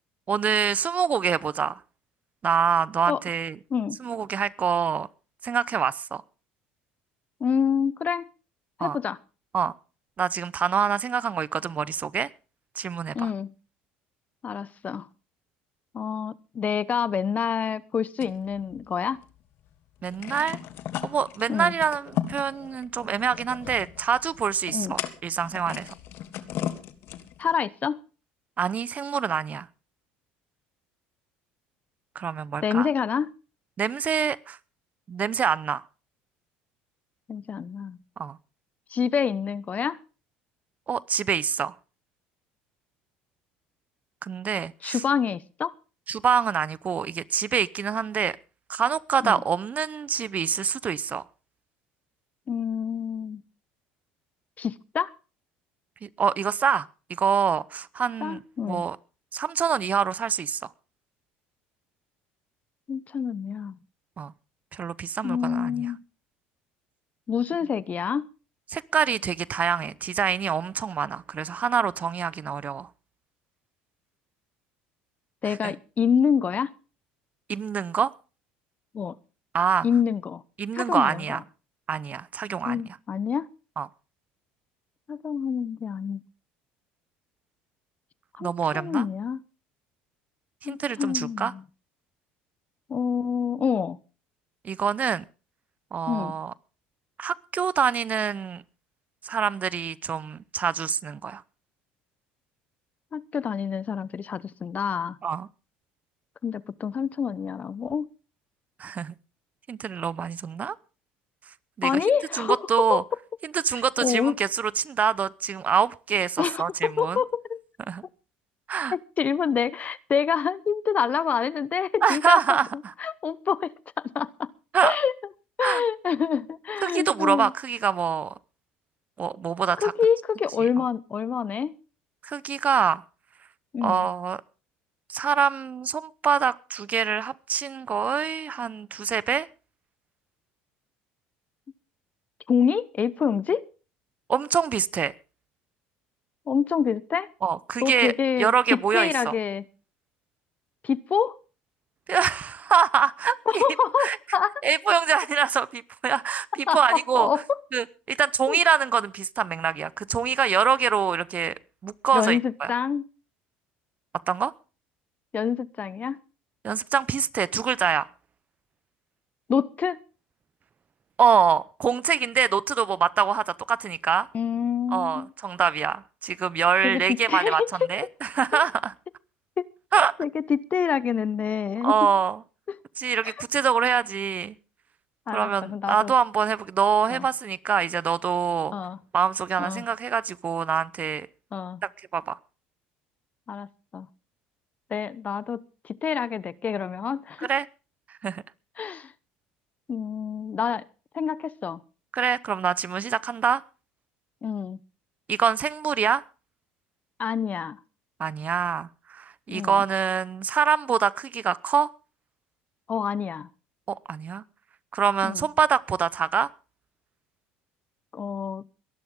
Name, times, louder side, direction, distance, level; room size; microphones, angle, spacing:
voice 1, 0.3-1.8 2.4-3.6 4.0-5.1 5.4-6.2 8.8-9.0 9.5-9.7 10.2-12.3 12.8-13.2 20.0-20.6 21.0-25.9 28.6-29.7 32.1-32.9 33.8-34.6 35.1-35.8 38.2-38.4 40.9-41.7 44.2-45.0 46.1-48.4 48.7-51.2 56.0-56.9 57.2-58.4 58.7-59.0 59.3-60.7 64.2-64.3 64.7-65.8 68.7-72.9 75.5-75.7 77.5-78.1 79.5-79.9 80.6-81.4 81.9-82.8 83.8-83.9 88.4-89.0 90.6-91.5 94.6-95.2 95.9-96.5 97.2-98.6 99.2-101.4 105.2-105.5 108.8-109.1 109.7-110.8 111.8-112.0 112.3-113.0 113.5-117.2 117.9-118.0 118.7-118.9 122.0-122.7 124.7-125.0 125.6-125.8 126.8-128.3 129.2-129.9 132.2-133.0 133.8-134.4 135.1-139.5 144.3-145.1 147.4-148.1 148.4-149.3 152.1-153.6 154.0-154.2 154.6-156.5 156.7-157.3 157.7-161.5 161.8-162.7 164.3-164.5 166.6-168.1 171.2-174.3 174.9-177.6 177.9-178.1 178.3-178.9 179.9-180.2 181.8-182.4 183.0-184.5 185.3-188.7 189.1-191.3 191.8-192.4 197.4-197.7 198.2-198.4 202.1-203.6 205.3-206.2 208.2-211.9 213.9-214.4 214.9-216.5, right 7 dB, 35° right, 0.7 m, -25 dB
voice 2, 7.4-8.3 8.8-9.2 13.1-13.5 14.4-15.1 15.9-19.2 21.5-21.7 24.7-25.0 27.4-28.0 32.6-33.3 37.3-38.0 38.9-40.0 44.8-45.7 49.2-49.4 52.5-53.4 54.6-55.1 58.2-58.8 62.9-63.8 65.2-66.0 67.3-68.3 75.4-76.7 78.9-79.2 79.8-80.4 80.7-81.4 82.6-83.5 85.1-86.2 88.4-89.4 90.6-91.6 92.9-94.0 96.1-96.3 103.1-105.2 106.4-108.1 111.8-113.0 113.7-114.4 116.4-117.6 118.9-122.4 122.7-124.5 124.8-125.1 125.6-127.5 129.8-131.7 133.7-134.1 142.5-143.6 146.5-147.3 147.8-149.6 150.8-151.4 153.5-154.6 156.7-157.4 158.5-158.6 162.1-163.1 165.3-166.2 169.5-170.0 174.3-175.3 176.8-177.7 178.0-178.1 178.5-178.6 179.6-179.7 180.2-182.1 182.7-182.8 183.2-183.3 185.3-186.1 187.1-187.2 188.7-189.0 189.6-189.8 191.5-191.8 193.5-194.1 194.9-197.5 198.8-199.1 199.9-200.8 201.1-201.8 204.4-204.8 207.2-207.8 209.5-209.8 212.9-213.5 215.2-215.5 218.1-218.6, left 7 dB, 35° left, 0.8 m, -27 dB
sound 1, 18.2-19.4 19.7-19.8 20.0-27.5, left 11 dB, 60° left, 1.7 m, -36 dB
22.5 x 11.5 x 3.7 m
supercardioid pair, 85°, 5 cm